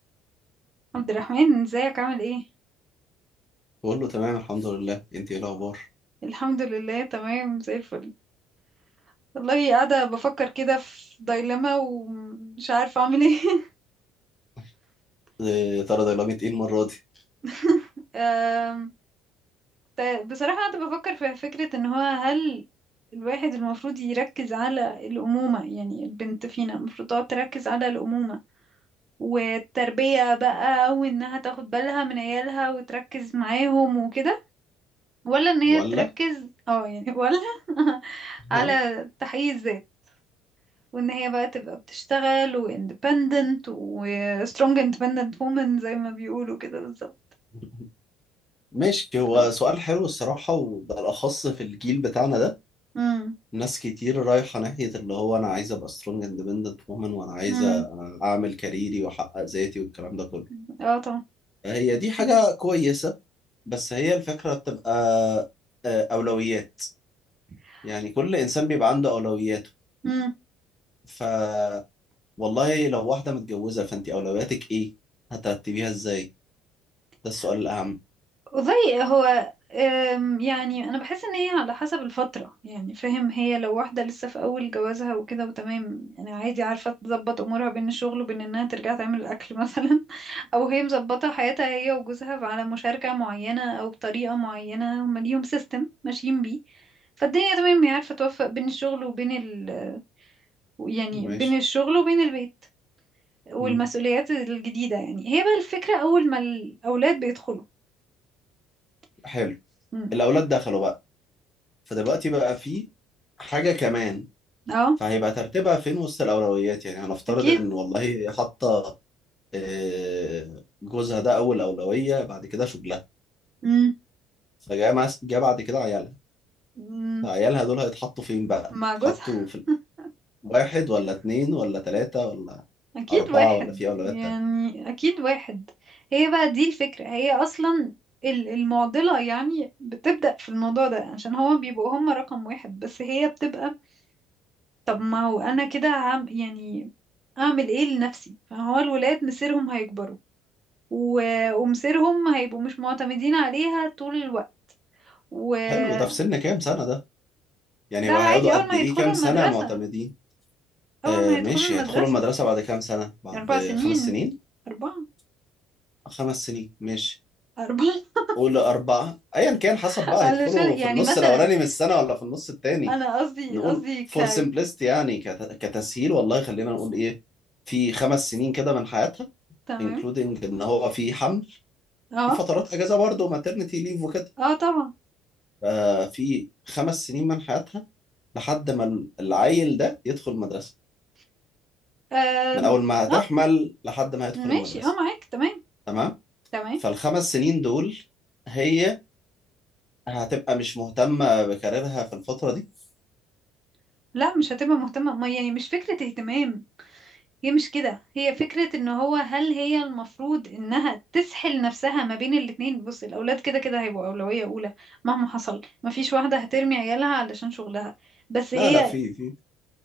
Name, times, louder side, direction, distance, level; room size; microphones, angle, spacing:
voice 1, 0.9-2.4 6.2-8.1 9.3-13.7 17.4-17.9 18.1-18.9 20.0-22.6 23.1-28.4 29.2-34.4 35.2-39.8 40.9-46.9 49.3-49.4 53.0-53.3 57.5-57.8 60.5-61.2 62.2-62.4 67.6-67.8 70.0-70.3 77.4-77.5 78.5-96.6 97.2-100.0 100.8-102.5 103.5-107.6 109.9-110.1 114.7-115.0 117.4-117.7 123.6-123.9 126.8-127.3 128.7-129.4 129.7-129.8 132.9-133.6 134.0-137.9 138.2-143.7 144.9-146.9 147.4-148.2 148.5-150.2 150.9-154.4 155.3-156.1 158.0-159.8 161.0-162.2 163.3-164.1 164.7-165.1 167.6-168.0 169.9-171.4 172.9-174.4 179.7-180.0 182.1-182.4 184.4-184.9 192.1-192.7 193.1-193.2 194.3-195.6 196.5-196.8 204.1-206.6 206.9-207.2 207.4-217.9 218.3-218.9, right 4 dB, 35° right, 0.5 m, -25 dB
voice 2, 3.8-5.8 15.4-17.0 35.7-36.1 38.4-38.8 47.7-47.8 48.7-52.5 53.5-60.4 61.6-63.1 63.7-65.5 65.8-66.9 67.8-69.6 71.2-71.8 72.4-74.9 75.3-76.3 77.2-78.0 101.1-101.5 103.6-103.8 109.2-109.5 110.1-111.0 111.9-112.9 113.4-114.3 115.0-118.9 119.5-123.0 124.7-126.1 127.2-128.7 129.3-129.4 130.4-132.6 133.1-134.3 155.7-157.0 157.9-160.1 161.0-164.3 166.1-167.1 168.4-172.9 173.5-173.8 174.1-177.1 177.7-179.2 179.8-181.4 182.5-184.2 185.6-187.8 188.3-190.7 192.5-194.8 195.9-196.1 196.8-198.0 198.5-199.0 200.1-202.6 218.5-219.3, left 3 dB, 20° left, 1.1 m, -25 dB
2.5 x 2.5 x 2.3 m
figure-of-eight pair, 55°, 0 cm